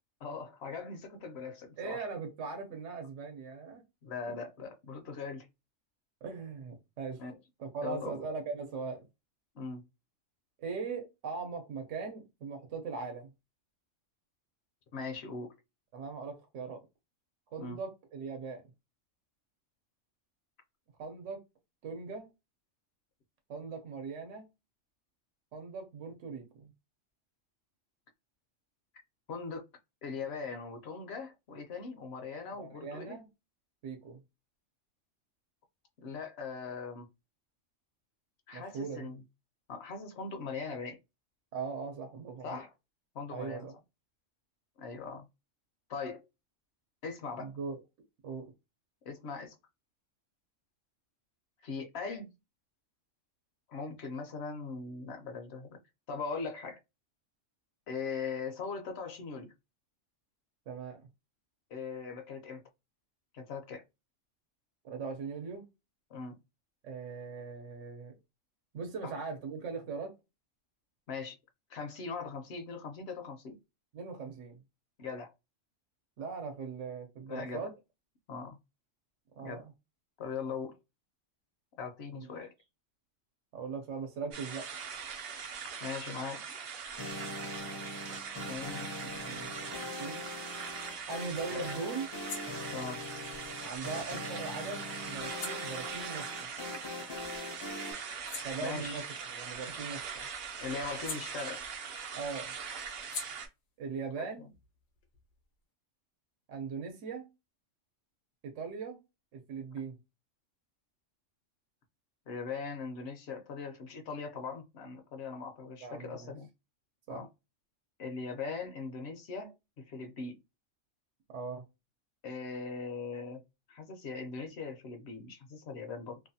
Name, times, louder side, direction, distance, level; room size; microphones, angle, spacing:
voice 1, 0.2-2.0 4.0-5.5 7.2-7.4 7.8-8.2 9.5-9.9 14.9-15.5 17.6-17.8 29.3-29.7 30.0-33.2 36.0-37.1 38.5-39.2 39.7-41.0 42.4-42.7 43.1-43.7 44.8-45.3 45.9-46.3 47.0-47.5 49.0-49.6 51.6-52.3 53.7-55.8 56.1-56.8 57.9-59.5 61.7-62.6 63.3-63.8 66.1-66.4 69.0-69.1 71.1-71.4 71.7-73.6 75.0-75.3 77.3-77.7 78.3-78.6 79.4-79.6 80.2-80.8 81.8-82.5 85.8-86.4 88.5-89.0 91.5-91.7 92.7-93.0 98.6-99.0 100.6-101.6 104.2-104.3 112.3-116.5 117.1-117.3 118.0-120.4 122.2-123.4 123.7-126.2, left 4 dB, 65° left, 0.8 m, -40 dB
voice 2, 1.8-3.8 6.2-7.2 7.6-9.1 10.6-13.3 15.9-16.8 17.5-18.6 21.0-21.4 21.8-22.3 23.5-24.5 25.5-26.7 32.6-33.3 33.8-34.2 38.5-39.1 41.5-42.6 43.3-43.7 47.4-47.8 48.2-48.5 60.7-61.0 64.8-65.7 66.8-68.1 68.7-70.1 73.9-74.6 76.2-77.7 79.3-79.6 82.1-82.3 83.5-84.7 89.1-89.5 90.0-90.2 91.1-92.0 93.6-96.5 98.4-100.3 102.1-102.5 103.8-104.5 106.5-107.3 108.4-109.0 109.3-110.0 115.8-116.3 117.1-117.2 121.3-121.6, right 5 dB, 80° right, 1.0 m, -40 dB
sound 1, 84.3-103.5, right 6 dB, 60° right, 0.7 m, -41 dB
sound 2, 87.0-97.9, left 2 dB, 35° left, 0.4 m, -42 dB
sound 3, 91.9-97.4 97.8-102.0 102.2-105.7, left 5 dB, 85° left, 1.1 m, -49 dB
2.7 x 2.2 x 2.7 m
omnidirectional pair, 1.3 m